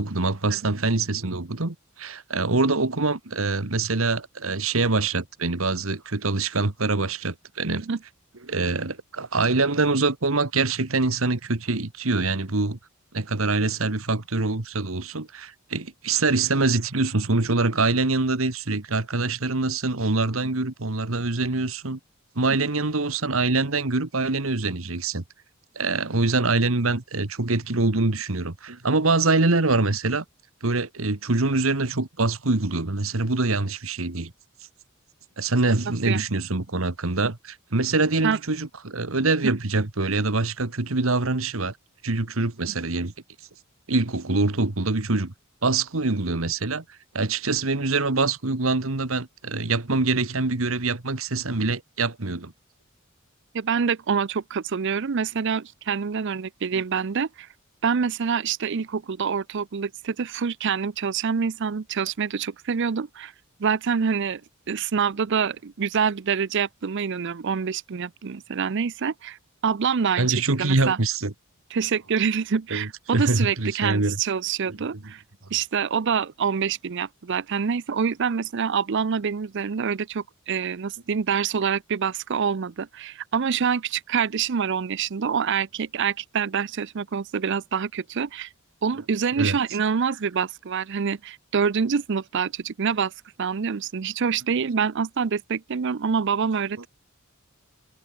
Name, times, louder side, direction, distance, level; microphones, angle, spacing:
voice 1, 0.0-7.9 8.5-12.8 13.1-22.0 22.3-25.2 25.7-30.2 30.6-34.3 35.4-41.7 42.0-43.1 43.9-45.3 45.6-46.8 47.1-52.5 70.2-71.3 72.7-74.2 74.7-75.0 89.4-89.6, right 3 dB, 75° right, 1.7 m, -24 dB
voice 2, 53.5-57.5 57.8-63.3 63.6-64.4 64.7-69.4 69.6-70.3 70.6-71.0 71.7-75.2 75.5-88.5 88.8-93.1 93.4-96.9, right 6 dB, 60° right, 0.5 m, -26 dB
head